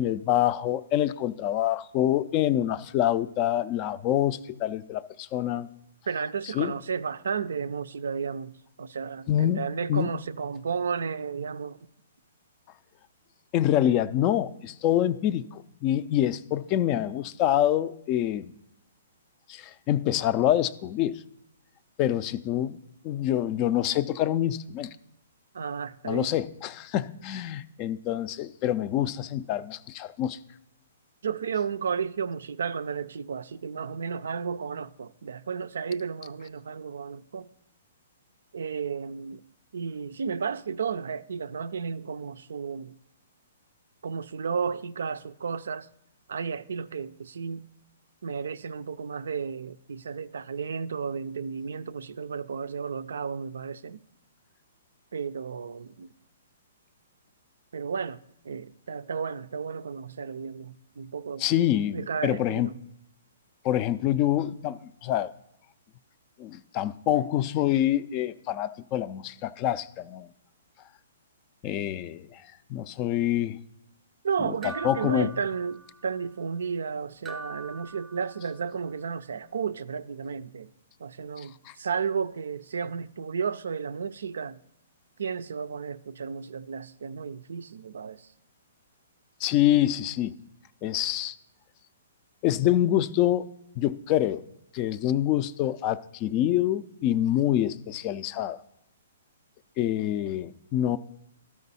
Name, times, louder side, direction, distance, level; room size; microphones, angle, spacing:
voice 1, 0.0-5.7 6.5-6.7 9.3-9.6 9.9-10.1 13.5-18.5 19.5-21.2 22.0-22.8 23.0-24.9 26.0-30.4 61.4-62.7 63.6-65.3 66.4-70.3 71.6-72.4 72.7-73.6 74.4-75.3 81.4-81.7 89.4-90.4 90.8-91.3 92.4-93.5 93.8-94.4 94.7-98.6 99.8-101.0, left 12 dB, 30° left, 0.3 m, -26 dB
voice 2, 6.1-8.5 8.8-11.8 25.5-26.3 31.2-37.5 38.5-39.4 39.7-42.9 44.0-45.9 46.3-47.7 48.2-54.0 55.1-56.1 57.7-58.2 58.4-61.5 61.9-62.8 74.2-80.7 81.0-84.6 85.2-88.3, right 6 dB, 80° right, 0.3 m, -33 dB
sound 1, 74.6-76.1 77.3-78.7, right 2 dB, ahead, 0.7 m, -43 dB
12.5 x 4.6 x 4.1 m
hypercardioid pair, 140°, 0 cm